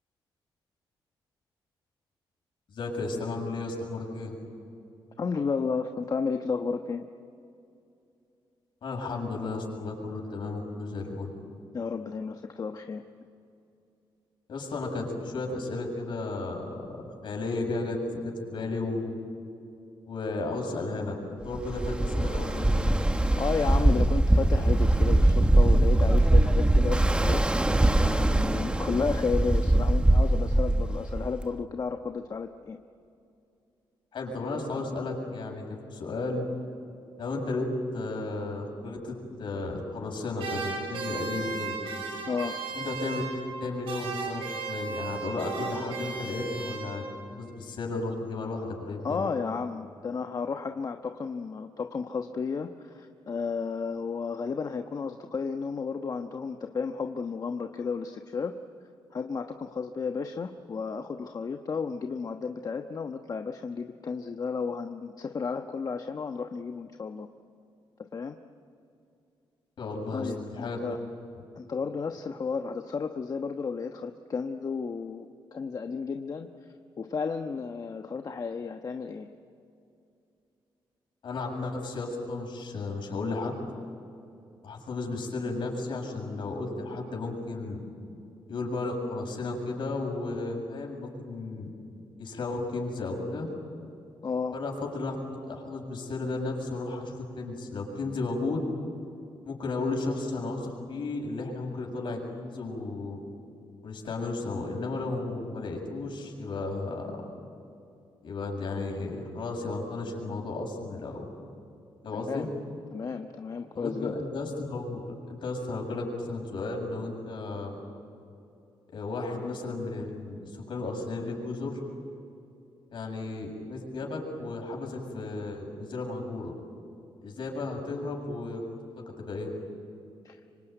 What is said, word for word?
ازيك يا اسلام؟ عامل ايه يا اسطى؟ اخبارك ايه؟ الحمد لله الله اصلا انت عامل ايه كده اخبارك ايه؟ انا الحمد لله يا اسطى، والله كله تمام وكله زي الفل. يا رب دايما نفسك تبقى بخير. يا اسطى انا كانت في شويه اسئله كده خياليه كده جت جت في بالي و... وعاوز اسالها لك. تقعد كده فاهم شويه؟ اه يا عم ده انا كنت فاتح ريدت كده بالصدفه ولقيت عليه شويه حاجات كده يعني كلها خياليه الصراحه، ممكن عاوز ابقى اسالك برضه اسالها لك برضه كده اعرف ردة فعلك ايه. حلو. طب انا يا اسطى عاوز اسالك، يعني كان في سؤال: لو انت لقيت آه، خريطه آه، قراصنه زي الكنز القديم كده، اه انت هتعمل هتعمل ايه وتتصرف ازاي؟ يعني هتقول اكيد لحد ان انت لقيتها، ولا هتحتفظ بالسر وتروح تجيبها لوحدك، ولا ايه الدنيا؟ اه يا عم ده انا هروح اجمع طاقم طاقم خاص بيا. آه وغالبا هيكونوا اصدقائي لان هم برضو عندهم تفاهم حب المغامره كده والاستكشاف. هجمع طاقم خاص بيا يا باشا واخد الخريطة ونجيب المعدات بتاعتنا ونطلع يا باشا نجيب الكنز ده، لو هنسافر العالم كله عشانه هنروح نجيبه ان شاء الله. انت فاهم؟ يا الله يا طيب اسطى، دي حاجه انت كويسه. انت برضو نفس الحوار هتتصرف ازاي برضو لو لقيت خريطة كنز وكنز قديم جدا وفعلا آه، خريطة حقيقية هتعمل ايه؟ انا عن نفسي يا اسطى مش مش هقول لحد، وهحتفظ بالسر لنفسي، عشان لو قلت لحد ممكن يقول بقى للقراصنة وكده، وفاهم ممكن يسرقوا الكنز أو كده. اه فأنا أفضل إن أنا أحتفظ أحتفظ بالسر ده لنفسي، وأروح أشوف الكنز. لو الكنز موجود ممكن أقول لشخص أنا واثق فيه اللي إحنا ممكن نطلع الكنز و... ونستعمله سوا. إنما لو ما لقيتوش يبقى يبقى يعني خلاص، يبقى نطنش الموضوع أصلا من الأول. فاهم قصدي؟ تمام تمام تمام طب كويس أنت جدا. أنت يا اسطى لو أنت يا اسطى لو جالك مثلا سؤال: لو أنت آه، واحد مثلا من السكان الأصليين للجزر، يعني مات جابك وحبسك في جزيرة مهجورة، ازاي بقى هتهرب وخطتك هتبقى ايه؟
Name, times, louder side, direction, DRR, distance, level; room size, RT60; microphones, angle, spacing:
voice 1, 2.7-4.3 8.8-11.3 14.5-19.2 20.1-23.0 34.1-36.5 37.2-37.7 37.9-41.8 42.7-43.2 43.6-47.0 47.3-49.3 69.8-71.0 81.2-83.6 84.6-87.8 88.5-91.7 92.2-93.5 94.5-95.2 95.5-98.6 99.4-103.2 103.8-107.1 108.2-111.3 112.0-112.5 113.7-115.0 115.3-117.8 118.9-121.8 122.9-126.5 127.2-128.6 129.2-129.5, left 3 dB, 65° left, 1 dB, 7.3 m, -34 dB
voice 2, 5.2-7.1 11.7-13.0 23.4-27.7 28.0-32.8 42.3-42.6 49.0-58.5 59.1-67.3 68.1-68.4 70.1-71.0 71.5-76.5 77.0-79.3 94.2-94.6 112.1-112.5 112.9-114.1 130.2-130.4, left 5 dB, 45° left, 5 dB, 1.1 m, -33 dB
Ocean, 21.5-31.4, right 1 dB, 10° right, 1.3 m, -22 dB
sound 1, 40.4-43.6 43.9-47.3, right 4 dB, 90° right, 6.0 m, -35 dB
25.5 x 25.0 x 9.2 m, 2.6 s
cardioid pair, 100°, 9 cm